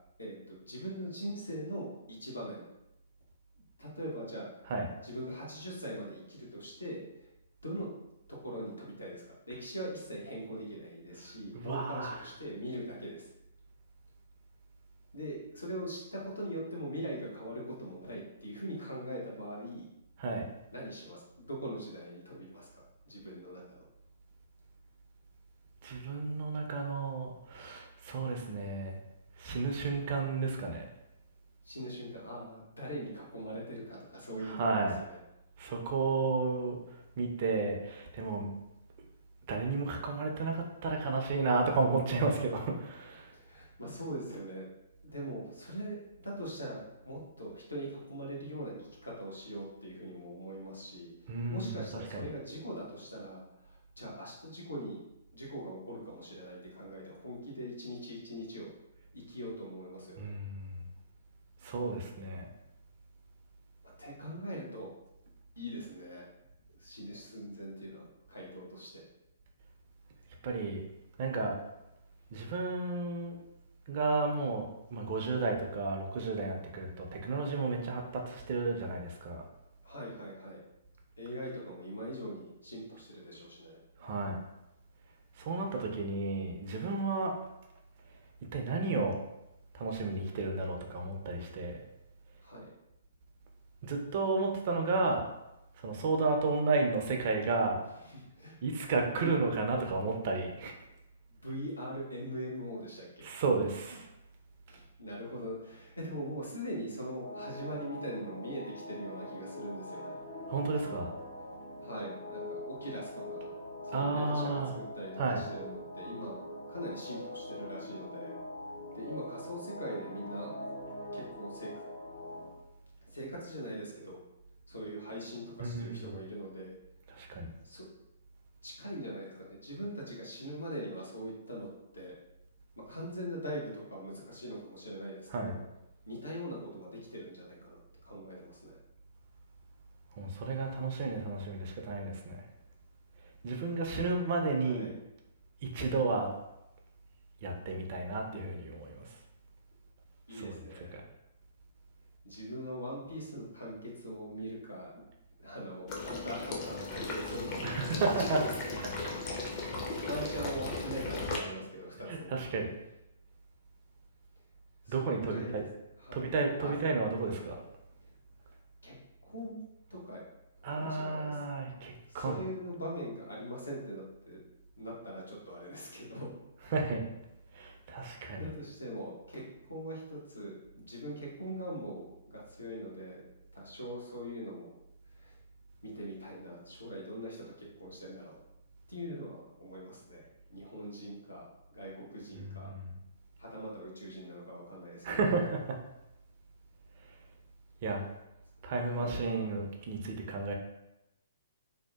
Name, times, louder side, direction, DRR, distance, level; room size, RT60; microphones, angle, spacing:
voice 1, 0.2-1.9 2.2-2.6 3.8-4.5 5.0-7.0 7.6-7.9 8.4-13.3 15.1-19.9 20.7-22.7 23.1-23.8 31.6-35.2 43.3-44.7 45.1-55.0 55.3-58.7 59.1-60.4 64.0-64.9 65.6-66.3 66.8-68.0 68.3-69.0 79.8-80.6 81.2-83.8 92.4-92.7 98.0-98.6 99.2-99.3 101.3-103.3 104.7-110.1 110.8-111.1 111.8-113.5 113.8-116.4 116.7-118.4 118.9-120.5 121.1-121.7 123.1-124.2 124.7-126.7 127.6-127.8 128.6-131.7 131.9-132.1 132.8-135.6 136.1-138.8 143.7-144.0 144.6-144.9 150.3-151.0 152.2-155.0 155.4-158.7 160.0-162.4 164.8-165.5 166.0-166.3 166.6-166.7 168.8-168.9 169.2-169.6 169.9-170.2 170.7-171.4 172.1-174.4 174.8-176.3 176.6-176.8 178.4-179.4 179.7-183.2 183.5-184.7 185.2-185.3 185.8-188.4 188.9-191.4 191.7-192.7 193.4-195.0 198.8-199.2, equal, 85° left, -3 dB, 0.8 m, -42 dB
voice 2, 11.2-12.4 20.2-20.5 25.8-29.0 29.4-30.9 34.4-35.0 35.6-36.8 37.2-38.5 39.5-43.3 51.3-52.3 60.2-60.8 61.6-62.5 70.4-70.8 71.2-71.6 72.3-73.4 73.9-79.4 84.0-84.4 85.4-87.3 88.5-89.2 89.7-91.8 93.8-95.2 95.8-97.8 98.6-100.7 103.2-104.1 110.5-111.1 113.9-114.8 115.2-115.5 125.6-126.2 127.1-127.5 135.3-135.6 140.2-142.4 143.4-144.9 145.6-146.3 147.4-149.1 150.3-151.0 157.6-158.4 160.0-160.3 162.1-162.7 164.9-165.7 166.1-167.6 170.6-172.4 176.6-177.0 177.5-178.5 192.3-192.9 195.0-195.8 197.8-198.0 198.6-200.5, right 3 dB, 45° right, 2 dB, 0.4 m, -32 dB
sound 1, 107.2-122.5, left 1 dB, 55° left, 1.1 m, -43 dB
Water / Liquid, 155.9-161.4, left 2 dB, 30° left, 0.5 m, -37 dB
2.7 x 2.1 x 2.2 m, 0.88 s
figure-of-eight pair, 125°, 0 cm